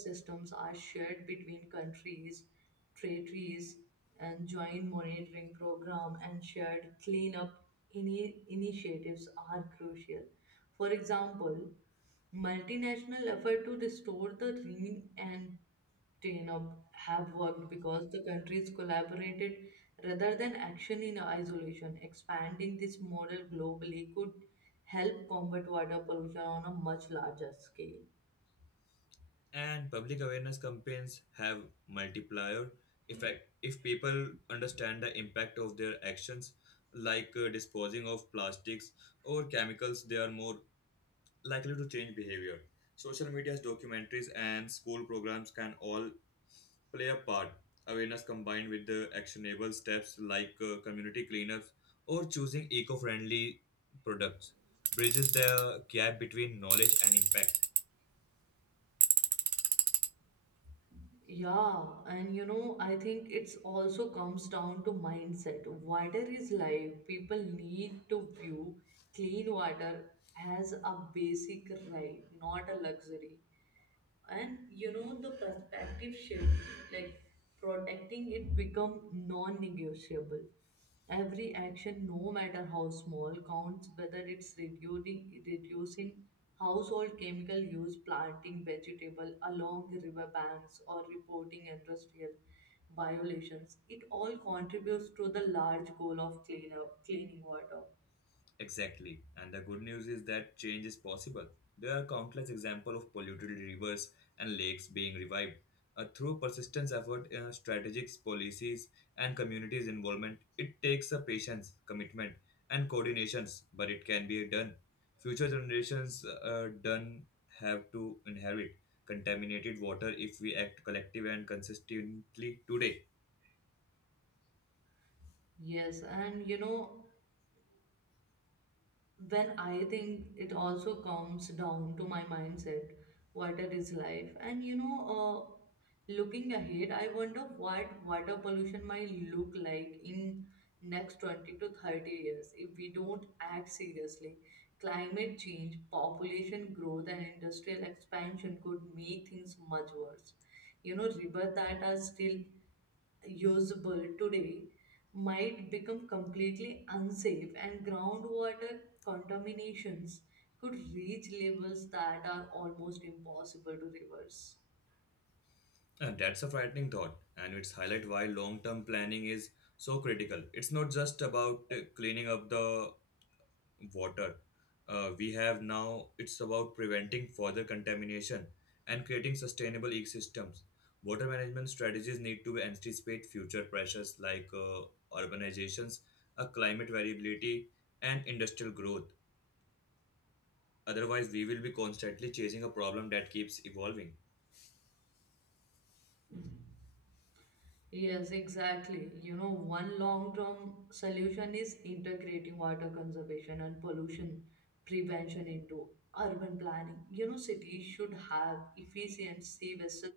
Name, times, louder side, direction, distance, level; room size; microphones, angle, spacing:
voice 1, 0.0-2.4 3.0-3.8 4.2-7.6 7.9-10.3 10.8-11.8 12.3-15.6 16.2-24.5 24.9-28.1 33.1-33.3 60.9-68.8 69.1-73.4 74.2-77.3 77.6-80.5 81.1-86.3 86.6-92.4 92.9-97.9 125.6-127.1 129.2-135.6 136.1-150.2 150.5-152.6 153.2-154.7 155.1-160.2 160.6-164.5 196.3-196.7 197.9-204.5 204.9-210.1, right 2 dB, 50° right, 0.7 m, -39 dB
voice 2, 29.5-32.8 33.1-36.5 36.9-40.6 41.4-42.6 43.0-46.2 46.5-46.6 46.9-47.6 47.9-51.7 52.1-53.6 54.1-54.5 54.9-57.5 98.6-101.5 101.8-104.1 104.4-105.6 106.0-108.9 109.2-112.3 112.7-114.8 115.2-117.2 117.5-118.7 119.1-123.0 166.0-169.5 169.8-173.0 173.8-174.4 174.9-178.5 178.9-180.6 181.0-186.0 186.4-187.7 188.0-189.1 190.9-194.1 194.6-194.7, left 4 dB, 45° left, 0.4 m, -38 dB
Tools, 54.9-55.6 56.7-57.8 59.0-60.1, right 11 dB, 85° right, 0.5 m, -28 dB
3.0 x 2.5 x 2.2 m
head